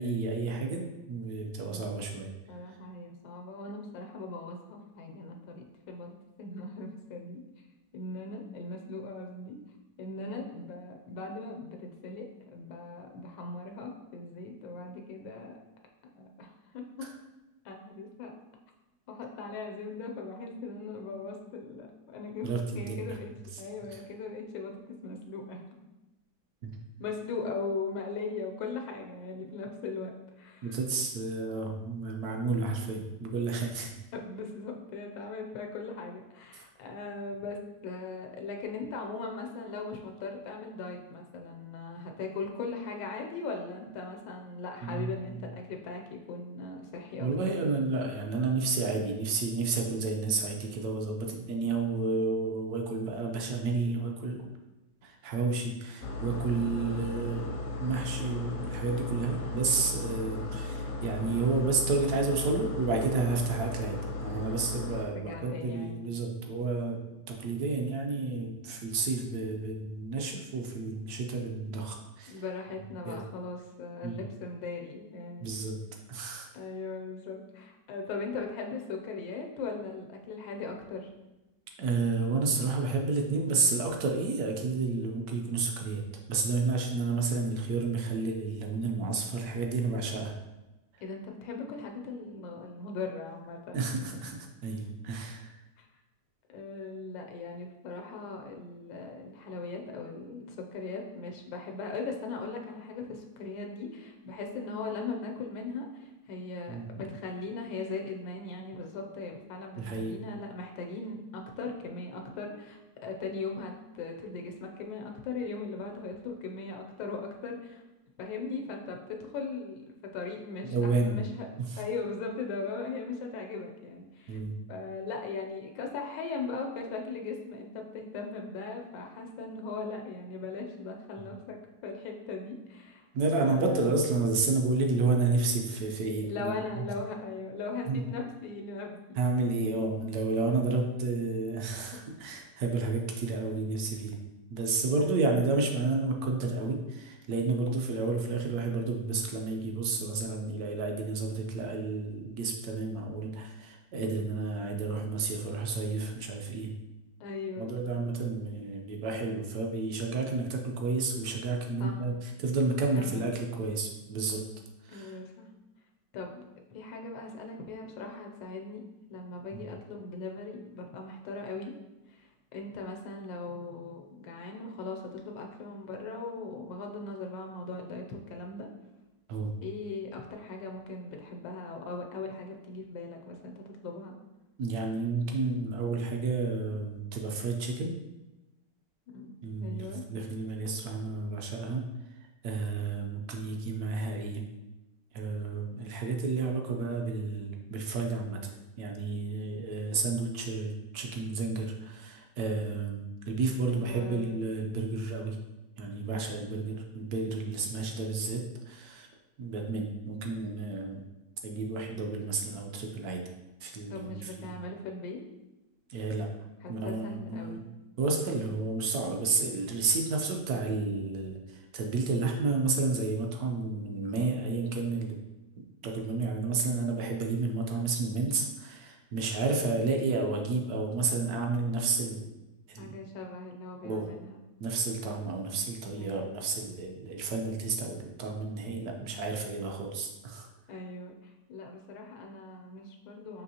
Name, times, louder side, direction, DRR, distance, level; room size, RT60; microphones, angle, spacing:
voice 1, 0.0-2.3 2.7-2.8 17.0-17.1 22.4-23.0 23.5-23.6 23.9-24.0 26.6-26.8 30.6-33.9 36.5-36.7 44.8-45.4 47.2-54.5 55.0-57.5 57.8-67.0 67.3-72.4 73.1-73.2 74.0-74.2 75.4-75.8 76.1-76.5 81.8-86.0 86.3-90.3 93.7-94.4 94.6-95.6 106.7-106.9 109.8-110.1 120.7-121.2 121.6-121.8 124.3-124.6 133.1-136.9 137.9-138.0 139.2-144.2 144.5-156.7 157.6-164.4 164.8-165.2 169.5-169.6 179.3-179.5 184.6-188.0 189.4-194.4 195.1-198.5 198.8-205.4 205.8-209.1 209.4-211.0 211.4-213.2 213.6-214.5 215.9-216.3 216.7-217.6 218.0-225.2 225.6-232.3 232.7-233.0 233.8-234.1 234.6-240.5, right 3 dB, 70° right, 2 dB, 1.0 m, -31 dB
voice 2, 1.7-7.4 7.9-9.6 10.0-12.3 12.5-15.6 16.1-17.1 17.6-18.3 19.1-22.5 22.7-23.3 23.6-25.7 27.0-30.1 30.4-30.8 34.1-47.5 65.1-66.1 72.3-75.6 76.5-81.1 91.0-93.8 95.8-95.9 96.5-117.8 118.2-121.5 121.8-124.4 124.7-131.6 131.8-133.0 133.3-134.0 136.2-139.2 140.5-140.8 145.0-145.4 157.2-157.8 161.8-161.9 162.9-163.3 164.9-165.5 166.1-166.4 166.7-168.8 169.1-171.7 172.1-178.7 179.6-184.2 189.1-190.0 203.6-204.5 213.9-215.2 216.6-217.7 232.8-234.4 236.0-236.2 238.9-239.2 240.7-243.4, left 3 dB, 90° left, 2 dB, 1.3 m, -39 dB
sound 1, 56.0-65.0, left 2 dB, 70° left, 0.8 m, -36 dB
5.2 x 3.0 x 2.8 m, 1.0 s
omnidirectional pair, 1.9 m